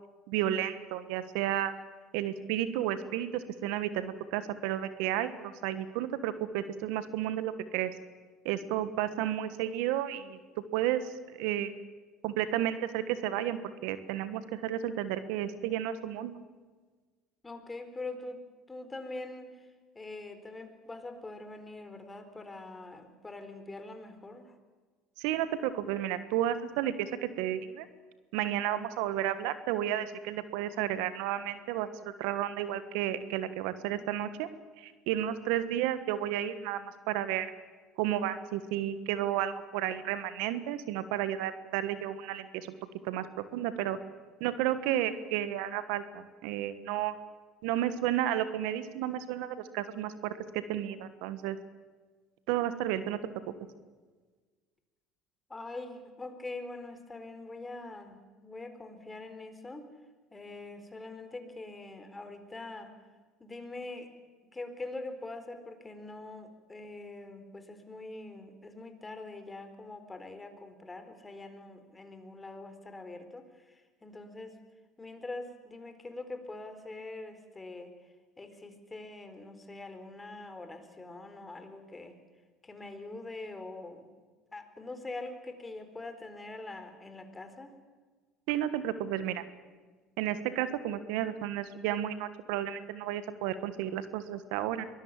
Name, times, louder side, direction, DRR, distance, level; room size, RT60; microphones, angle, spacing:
voice 1, 0.3-1.7 2.1-7.9 8.4-10.4 10.7-11.0 11.3-11.7 12.2-16.3 25.2-27.9 28.3-34.5 34.8-37.5 38.0-42.7 43.0-44.0 44.4-47.1 47.6-51.6 52.5-53.2 88.5-89.4 90.2-94.8, right 11 dB, 75° right, 12 dB, 1.4 m, -32 dB
voice 2, 17.4-18.4 18.7-19.5 19.9-24.6 55.5-59.8 60.3-62.9 63.4-64.1 64.5-74.6 75.0-77.9 78.4-82.2 82.6-84.2 84.5-87.7, left 2 dB, 20° left, 8 dB, 4.2 m, -43 dB
24.0 x 19.5 x 7.4 m, 1.4 s
hypercardioid pair, 70°, 0 cm